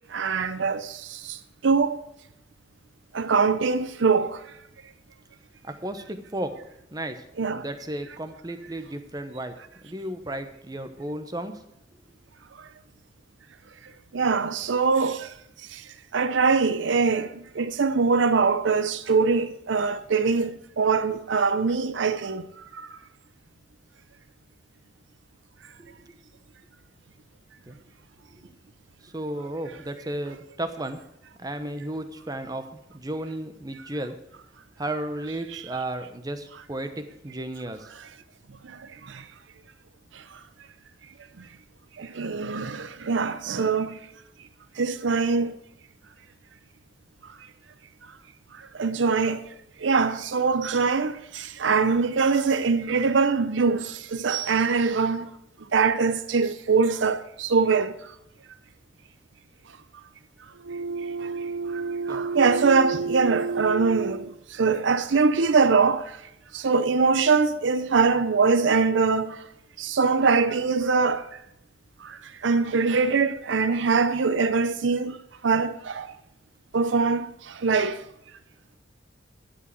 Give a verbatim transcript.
and uh, stoke accounting flock. Acoustic folk. Nice. Yeah. That's a completely different vibe. Do you write your own songs? Yeah, so I try. Uh, it's a more about uh, story uh, telling for uh, me. I think. Okay. So, oh, that's a tough one. I am a huge fan of Joni Mitchell. Her lyrics are just poetic genius. Okay. Yeah. So this line, uh, join. Yeah. So join and Michael is an incredible blues. It's a, an album that uh, still holds up so well. Yeah, so abs- yeah, uh, no, no, no. So absolutely the raw. So emotions is her voice and uh, songwriting is uh, unprecedented. And have you ever seen her perform live?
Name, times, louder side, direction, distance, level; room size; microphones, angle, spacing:
voice 1, 0.1-1.4 1.6-2.0 3.1-4.4 7.4-7.6 14.1-15.3 15.7-15.8 16.1-22.5 22.7-22.9 35.5-35.6 38.0-38.1 38.6-38.8 39.1-39.2 41.4-41.5 42.0-44.0 44.8-45.6 48.7-49.4 49.8-55.3 55.7-57.9 60.7-66.2 66.5-69.4 69.8-71.3 72.0-75.2 75.4-76.1 76.7-78.0, right 4 dB, 85° right, 0.6 m, -23 dB
voice 2, 5.6-6.5 6.9-7.2 7.5-9.5 9.8-11.6 25.8-26.0 27.7-27.8 29.0-31.0 31.4-34.2 34.8-37.9 62.1-62.2, right 1 dB, 20° right, 0.9 m, -34 dB
12.0 x 5.1 x 8.1 m
head